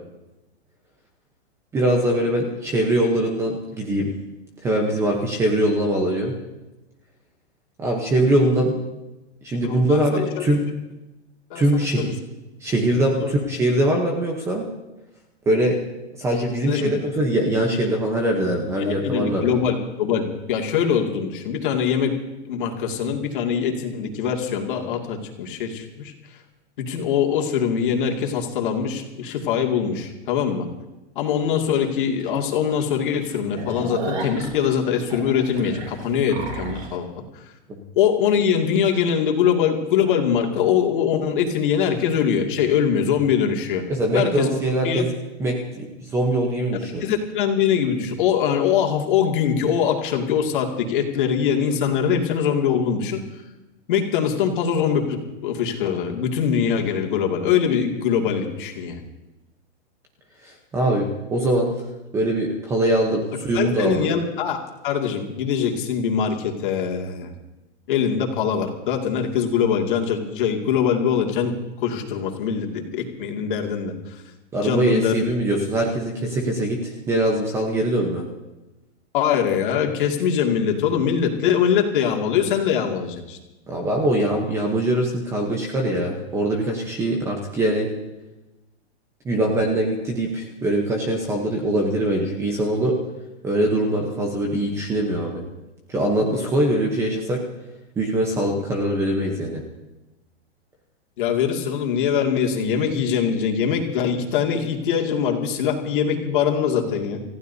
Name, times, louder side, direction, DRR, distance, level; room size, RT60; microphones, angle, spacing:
voice 1, 1.7-4.1 4.6-6.4 7.8-8.7 9.4-10.7 11.5-12.1 12.6-14.7 15.5-15.7 16.2-19.6 43.9-45.1 45.4-45.9 46.1-47.1 60.4-61.7 62.1-64.1 74.5-78.3 83.7-87.9 89.2-93.0 93.4-95.4 95.9-97.4 98.0-99.6, right 1 dB, 10° right, 1 dB, 0.9 m, -22 dB
voice 2, 9.6-10.6 11.5-12.1 13.2-13.3 16.7-16.9 18.7-22.2 22.4-26.1 26.8-30.7 31.2-37.2 37.9-43.8 44.1-44.5 44.8-45.0 47.0-53.4 53.9-59.0 63.5-64.6 64.8-67.3 67.9-74.2 74.6-75.2 79.1-83.4 101.2-107.2, left 7 dB, 50° left, 1 dB, 2.4 m, -23 dB
sound 1, 31.7-31.8 32.3-32.4 32.7-32.8 33.2-37.0, right 3 dB, 30° right, 2.9 m, -33 dB
28.0 x 15.0 x 2.8 m, 1.0 s
hypercardioid pair, 170°, 33 cm